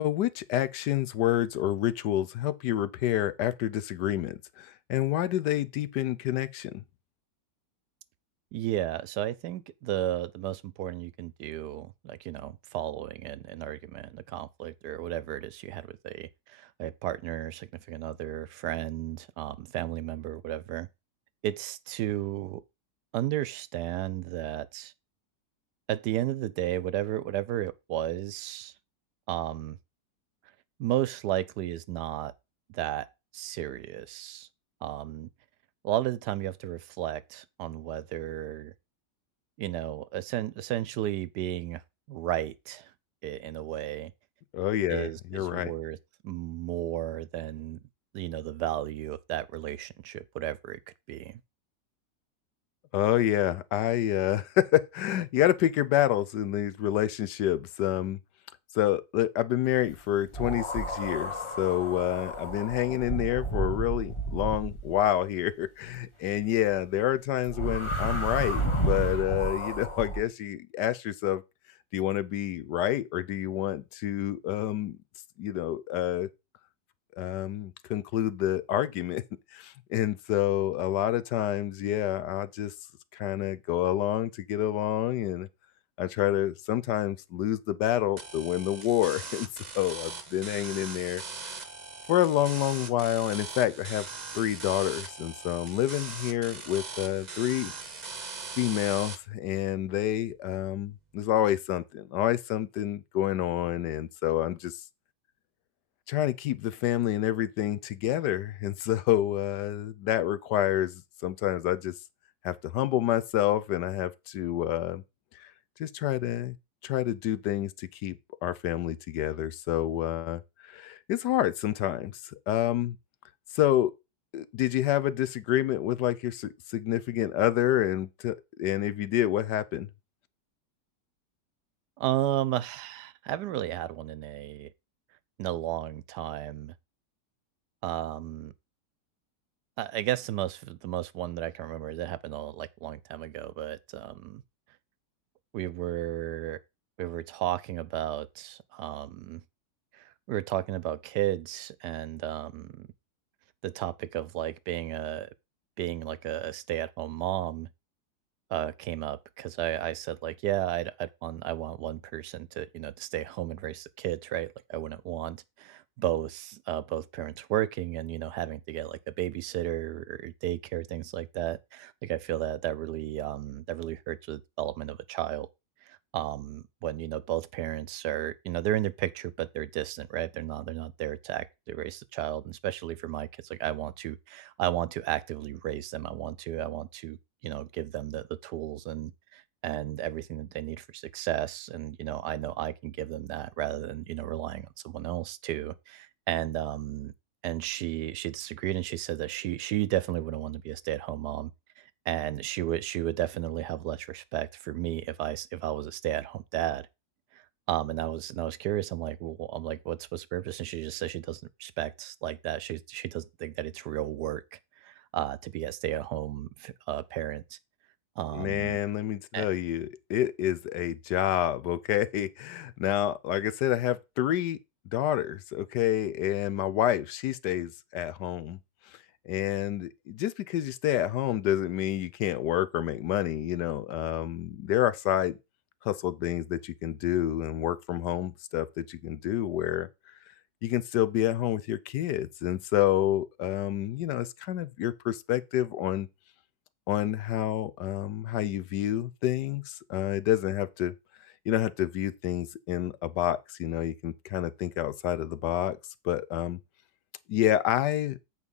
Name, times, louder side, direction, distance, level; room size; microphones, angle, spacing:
voice 1, 0.0-6.8 44.5-45.7 52.9-58.2 58.7-71.4 71.9-75.0 75.4-76.3 77.2-79.2 79.5-82.7 83.1-85.5 86.0-91.2 92.1-94.1 94.3-97.7 98.6-104.8 106.1-111.9 112.4-115.0 115.4-115.5 115.8-116.5 116.8-118.2 118.4-123.0 123.5-123.9 124.3-129.9 218.3-224.6 224.9-228.6 229.3-235.4 235.8-239.9 240.6-246.1 246.9-250.9 251.5-255.8 256.0-256.6 257.3-258.2, left 12 dB, 75° left, 1.3 m, -28 dB
voice 2, 8.5-20.9 21.4-22.6 23.1-24.9 25.9-28.7 29.3-29.8 30.8-32.3 32.7-33.1 33.3-34.5 34.8-35.3 35.8-38.7 39.6-41.8 42.1-42.9 43.2-44.1 44.9-46.0 46.2-47.8 48.1-50.8 51.1-51.4 132.0-134.7 135.4-136.7 137.8-138.5 139.8-144.4 145.5-146.6 147.0-149.4 149.9-152.9 153.6-155.3 155.8-157.7 158.5-175.5 175.9-187.2 187.4-197.1 197.4-201.5 201.8-206.9 207.3-207.4 207.7-217.6 218.2-218.8 219.3-219.5, right 13 dB, 75° right, 1.1 m, -33 dB
sound 1, 60.3-65.1 67.4-70.2, right 1 dB, 20° left, 1.0 m, -31 dB
sound 2, 88.2-99.2, right 4 dB, 30° right, 1.0 m, -40 dB
8.2 x 4.9 x 5.3 m
omnidirectional pair, 1.8 m